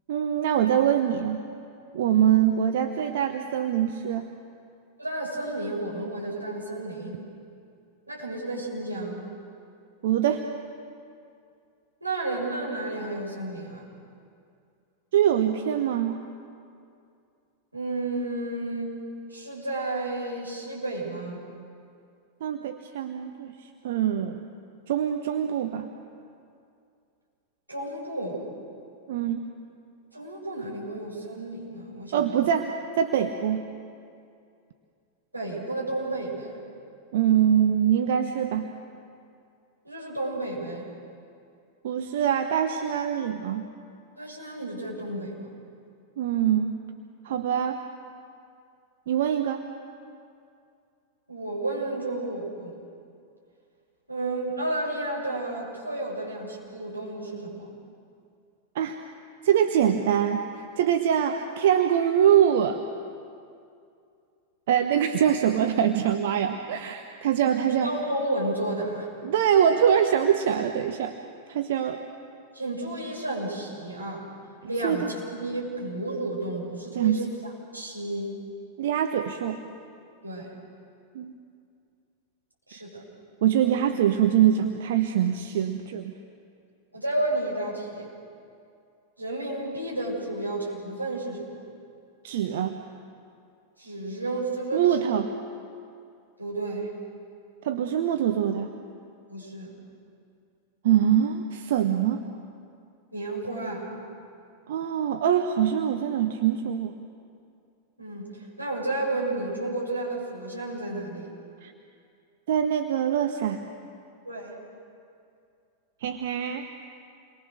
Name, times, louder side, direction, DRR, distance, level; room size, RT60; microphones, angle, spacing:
voice 1, 0.1-1.4 1.9-4.3 10.0-10.4 15.1-16.2 22.4-23.5 23.8-24.4 24.9-25.9 29.1-29.4 32.1-33.6 37.1-38.7 41.8-43.7 46.2-46.7 47.2-47.8 49.1-49.6 58.7-59.0 59.4-62.8 64.7-67.9 69.2-71.1 71.5-72.0 74.8-75.1 76.9-77.3 78.8-79.6 81.1-81.3 82.7-82.8 83.4-86.1 92.2-92.8 94.7-95.3 97.6-98.7 100.8-102.2 104.7-106.9 111.6-111.7 112.5-113.6 116.0-116.7, right 9 dB, 55° right, 6 dB, 1.1 m, -24 dB
voice 2, 5.0-7.2 8.1-9.2 12.0-13.8 17.7-19.0 19.3-21.4 27.7-28.4 30.1-32.4 35.3-36.6 39.8-40.9 44.2-45.5 51.3-52.7 54.1-57.7 67.7-69.1 72.5-74.3 74.6-78.3 80.2-80.5 82.7-83.0 86.9-88.1 89.2-91.6 93.8-95.1 96.4-96.9 99.3-99.7 103.1-103.9 108.0-108.3 108.6-111.3 114.2-114.6, right 2 dB, 85° right, -4 dB, 6.7 m, -32 dB
28.5 x 22.5 x 6.6 m, 2.4 s
figure-of-eight pair, 90°, 0 cm